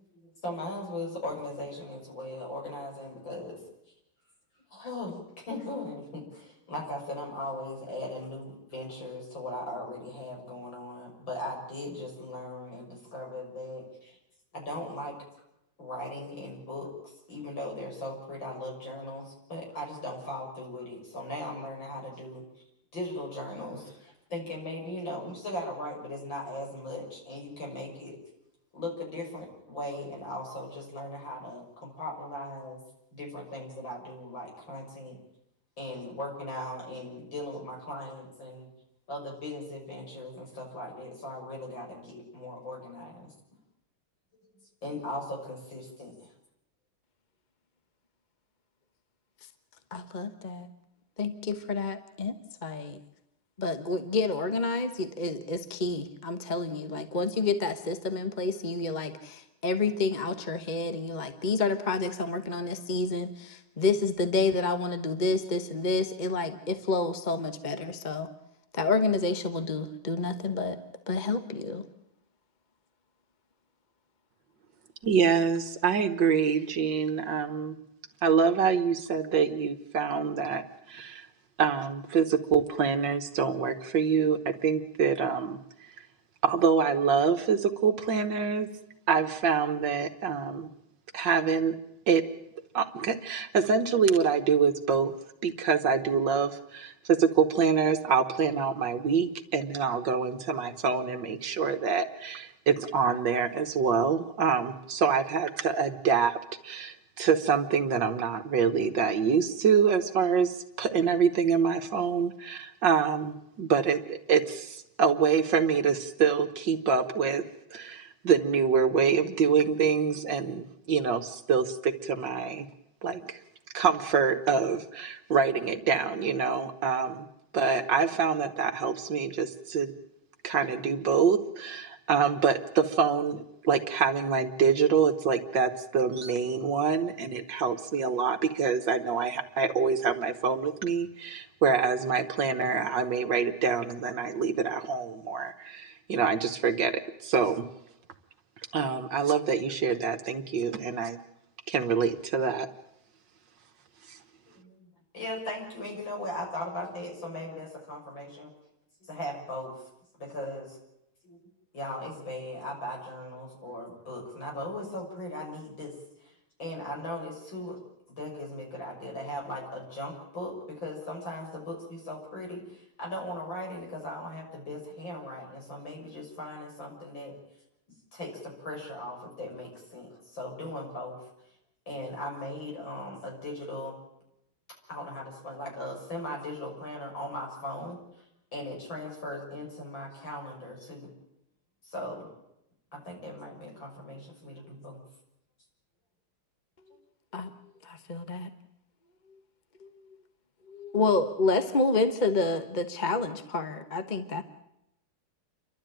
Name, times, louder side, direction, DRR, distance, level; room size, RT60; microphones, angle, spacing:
voice 1, 0.0-3.6 4.7-14.2 14.5-15.2 15.8-22.6 22.9-28.2 28.7-32.8 33.1-35.2 35.8-38.7 39.1-43.3 44.8-46.3 154.5-158.5 159.0-159.9 160.2-160.8 161.2-161.4 161.7-166.3 166.6-167.8 168.1-177.4 178.1-181.3 181.9-184.0 184.9-188.2 188.5-191.1 191.8-192.3 192.9-195.0, left 1 dB, 65° left, -1 dB, 7.3 m, -38 dB
voice 2, 49.9-50.7 51.2-52.4 52.6-53.0 53.6-68.3 68.7-70.8 71.1-71.9 197.3-197.5 197.8-198.5 199.8-199.9 200.7-204.4, left 3 dB, 30° left, 9 dB, 1.0 m, -29 dB
voice 3, 75.0-77.8 78.2-80.6 80.9-81.3 81.6-85.6 86.4-88.7 89.1-90.7 91.1-91.7 92.1-92.2 92.7-95.1 95.4-106.4 106.6-117.4 117.7-122.7 123.0-123.4 123.7-127.3 127.5-129.9 130.4-146.9 147.2-147.6 148.7-151.2 151.7-152.7 154.1-154.2, right 6 dB, 65° right, 8 dB, 1.8 m, -26 dB
29.5 x 12.5 x 9.0 m, 0.81 s
omnidirectional pair, 2.2 m